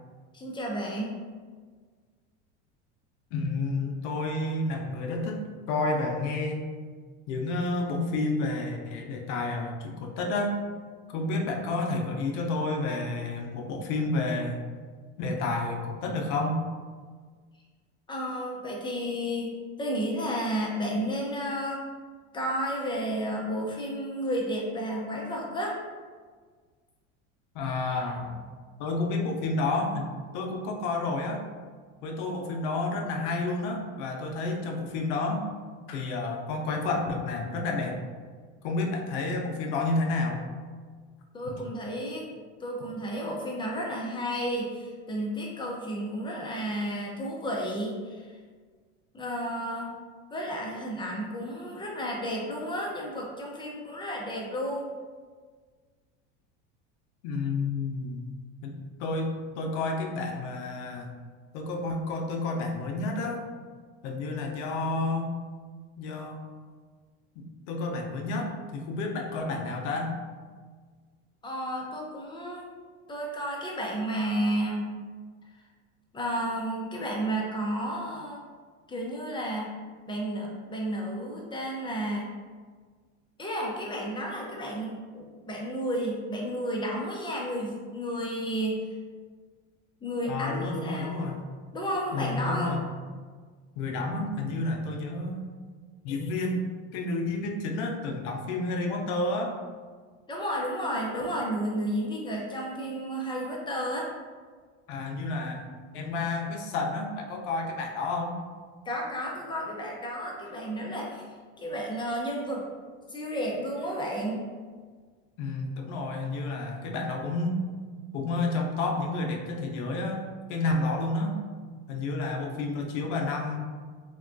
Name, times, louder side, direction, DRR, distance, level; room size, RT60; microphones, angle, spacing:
voice 1, 0.3-1.2 18.1-19.5 19.8-21.8 22.3-25.8 41.3-42.3 42.6-48.4 49.1-49.9 50.3-54.9 71.4-72.7 73.1-74.9 76.1-78.4 78.9-79.8 80.1-82.3 83.4-88.9 90.0-91.2 91.7-92.7 100.3-104.1 108.9-111.2 111.6-112.6 113.1-114.4, equal, 15° left, -2 dB, 0.5 m, -32 dB
voice 2, 3.3-5.4 5.7-6.6 7.3-10.6 11.1-14.6 15.2-16.6 27.5-28.4 28.8-31.4 32.0-35.5 35.9-38.0 38.6-40.5 41.4-41.5 57.2-58.2 58.6-61.1 61.5-63.4 64.0-65.3 66.0-66.4 67.4-70.2 90.3-91.5 92.1-92.9 93.8-95.5 96.0-96.7 96.9-99.5 104.9-108.4 110.5-110.7 115.4-117.6 118.1-121.4 121.9-123.6, left 2 dB, 75° left, 2 dB, 0.6 m, -30 dB
3.5 x 2.3 x 2.5 m, 1.5 s
supercardioid pair, 110°, 36 cm